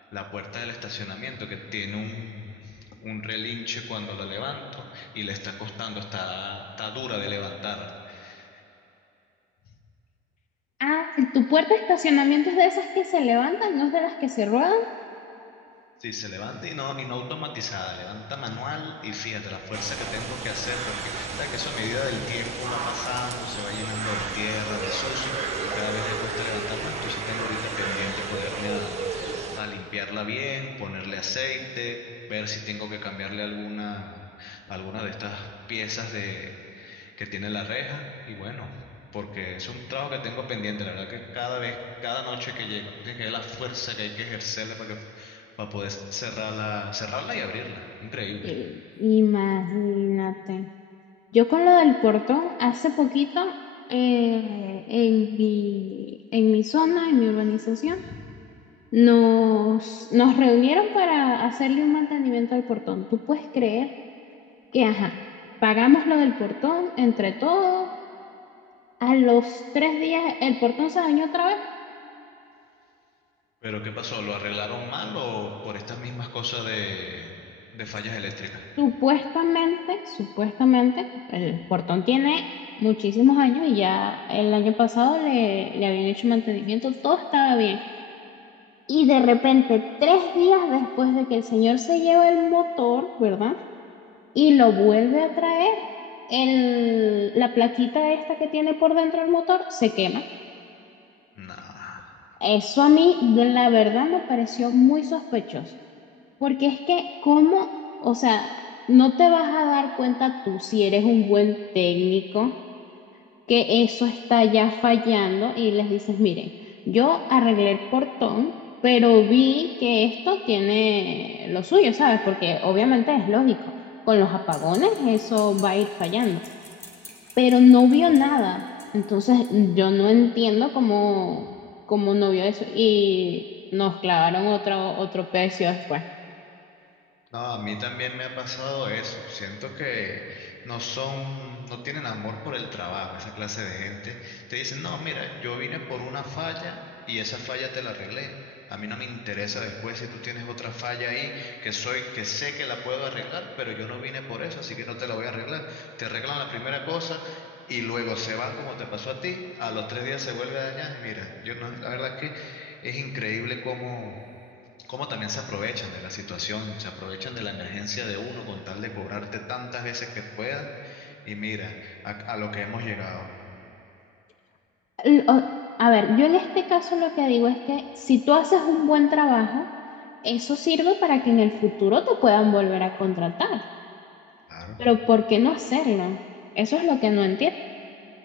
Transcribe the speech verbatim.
la puerta del estacionamiento que tiene un, un relinche cuando la levanto y le está costando, está, está dura de levantar. Ah, tu puerta de estacionamiento es de esas que se levantan, no es de las que se ruedan. Sí, se levanta y no, y no automatizada, levanta manual y fíjate la fuerza que tengo que hacer porque sabes que eso a medida del tiempo va pasando, se va llenando de tierra, de socio, cada vez le cuesta levantar más, entonces tengo ahorita pendiente ponerme a, a limpiarla bien, ponerle aceite, ver si tengo que cambiarle alguna, alguna de estas piezas de, que tiene la reja y bueno, porque es un trabajo que tengo pendiente, la verdad que cada vez, cada noche que llego, tienes que ver la fuerza que hay que ejercerle para que para poder cerrarla, cerrarla y abrirla. Increíble. I- Imagínate. Yo con lo del portón, hace poquito, eh, en mi, en mi zona, en mi urbanización, nos, nos reunieron para hacerle un mantenimiento al portón. ¿Tú puedes creer que, ajá, pagamos lo del portón entre todos? A los tres días el portón se dañó otra vez. Pero ¿qué pasó? ¿Lo arreglaron mal o por estas mismas cosas de, de fallas eléctricas? Supuestamente, supuestamente, el portón tiene muchísimos años y ya el año pasado le, le habían hecho mantenimiento, todo estaba bien. Y de repente, tres días después de que el señor se lleva el motor, ¿verdad? Y lo vuelve a traer, el, la plaquita esta que tiene por dentro el motor se quema. Nah. Eso a mí, de la verdad, me pareció muy sospechoso. Porque es que, ¿cómo? O sea, no te vas a dar cuenta tú si eres un buen técnico que eso está ya fallando y les dices, miren, yo arreglé el portón, pero vi que esto tiene lo suyo, ¿sabes? Porque obviamente es lógico, con los apagones eso va a ir fallando, pero no vio nada. Entonces yo no entiendo cómo, cómo no vio eso y nos clavaron otro, otro precio después. No, a mí también me ha pasado eso. Siento que no son, no tienen amor por el trabajo, esa clase de gente. Te dicen, no, mira, yo vine por una falla y esa falla te la arreglé. A mí no me interesa después si tú tienes otra falla ahí que soy, que sé que la puedo arreglar, pero yo no vine por eso, así que no te la voy a arreglar. Te arreglan la primera cosa y luego se van como te pasó a ti. A los tres días se vuelve a dañar. Mira, yo no, la verdad que es increíble cómo cómo también se aprovechan de la situación, se aprovechan de la emergencia de uno con tal de cobrarte tantas veces que puedan. Y mira, a, a lo que hemos llegado. L- o- A ver, yo en este caso lo que digo es que si tú haces un buen trabajo, eso sirve para que en el futuro te puedan volver a contratar. Claro. Pero ¿por qué no hacerlo? Eso es lo que no entiendo.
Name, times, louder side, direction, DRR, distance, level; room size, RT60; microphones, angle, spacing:
voice 1, 0.1-8.6 16.0-32.0 32.3-38.8 39.1-48.5 57.9-58.2 73.6-77.4 77.7-78.6 101.4-102.1 137.3-146.8 147.1-148.3 148.7-164.2 164.8-173.3 184.5-184.8, left 6 dB, 70° left, 5 dB, 2.1 m, -33 dB
voice 2, 10.8-14.9 48.4-48.7 49.0-50.7 51.3-53.6 53.9-58.0 58.9-63.9 64.7-65.2 65.6-67.9 69.0-71.6 78.8-82.5 82.8-87.9 88.9-93.6 94.3-95.8 96.3-100.2 102.4-105.7 106.4-107.7 108.0-108.5 108.9-112.5 113.5-118.5 118.8-123.6 124.1-126.4 127.4-128.6 128.9-131.5 131.9-133.4 133.7-136.0 175.0-175.5 175.8-179.7 180.2-183.6 184.8-186.2 186.6-187.5, left 9 dB, 45° left, 11 dB, 0.5 m, -21 dB
sound 1, 19.7-29.6, right 4 dB, 40° right, 1.8 m, -32 dB
sound 2, 124.5-129.5, left 2 dB, 15° left, 3.1 m, -45 dB
27.0 x 25.0 x 4.2 m, 2.9 s
cardioid pair, 110°, 17 cm